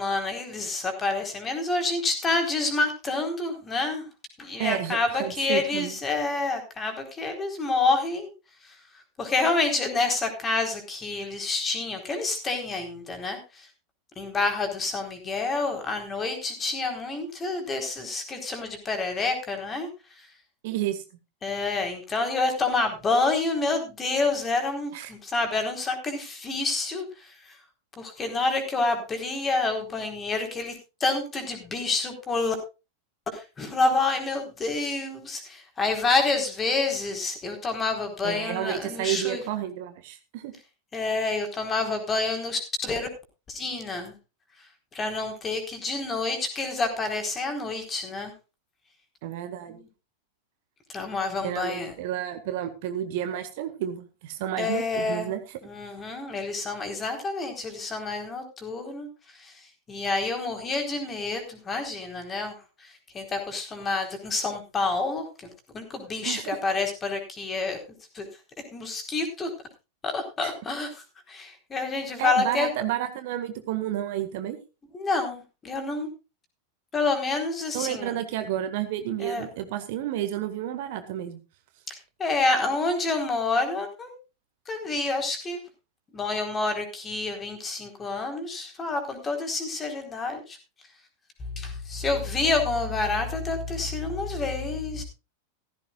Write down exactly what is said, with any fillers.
aí desaparecem menos, ou a gente está desmatando, né? E é, acaba que eles é, acaba que eles morrem, porque realmente nessa casa que eles tinham, que eles têm ainda, né? Em Barra do São Miguel, à noite tinha muita desses que eles chamam de perereca, né? Isso. É, então eu ia tomar banho, meu Deus, era um, sabe, era um sacrifício, porque na hora que eu abria o banheiro, aquele tanto de bicho pulando, eu falava, ai meu Deus. Aí várias vezes eu tomava banho é, realmente na, no chuveiro. Correndo, eu acho. É, eu tomava banho no chuveiro da piscina, para não ter que de noite, porque eles aparecem à noite, né? É verdade. Tomavam banho. Pela, pela, pelo dia é mais tranquilo. Eles são mais é, noturnos, né? Uhum, eles são, exatamente, eles são mais noturnos. E aí eu morria de medo, imagina, né? Quem está acostumado com São Paulo, que o único bicho que aparece por aqui é, é mosquito. E a gente fala é, barata, que é... barata não é muito comum não aí também? Não, eu não... Pelo menos assim... Tô lembrando aqui agora, nós veio de é, eu passei um mês, eu não vi uma barata mesmo. É, onde eu moro, eu nunca vi, acho que... Bom, eu moro aqui há vinte e cinco anos, falar com toda sinceridade. Se eu vi alguma barata, deve ter sido uma vez.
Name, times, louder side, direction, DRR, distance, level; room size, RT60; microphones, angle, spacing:
voice 1, 0.0-4.1 4.4-8.3 8.6-8.8 9.2-13.7 14.2-20.3 21.4-27.6 28.0-32.6 33.3-39.4 40.9-43.1 43.5-44.1 44.9-48.3 49.7-49.8 50.9-51.9 54.6-55.3 55.6-62.6 62.8-67.8 68.1-68.3 68.7-69.5 70.0-70.9 71.3-72.7 74.9-76.1 76.9-78.1 79.2-79.5 81.9-84.1 84.7-85.6 86.1-90.6 91.5-95.0, left 3 dB, 20° left, 5 dB, 4.1 m, -28 dB
voice 2, 4.6-6.0 20.6-21.0 24.9-25.1 38.2-40.5 49.2-49.8 51.4-55.6 66.2-66.6 70.4-70.5 72.2-74.6 77.7-81.4, right 12 dB, 50° right, 9 dB, 1.8 m, -31 dB
15.0 x 15.0 x 2.4 m, 0.29 s
figure-of-eight pair, 90°, 0 cm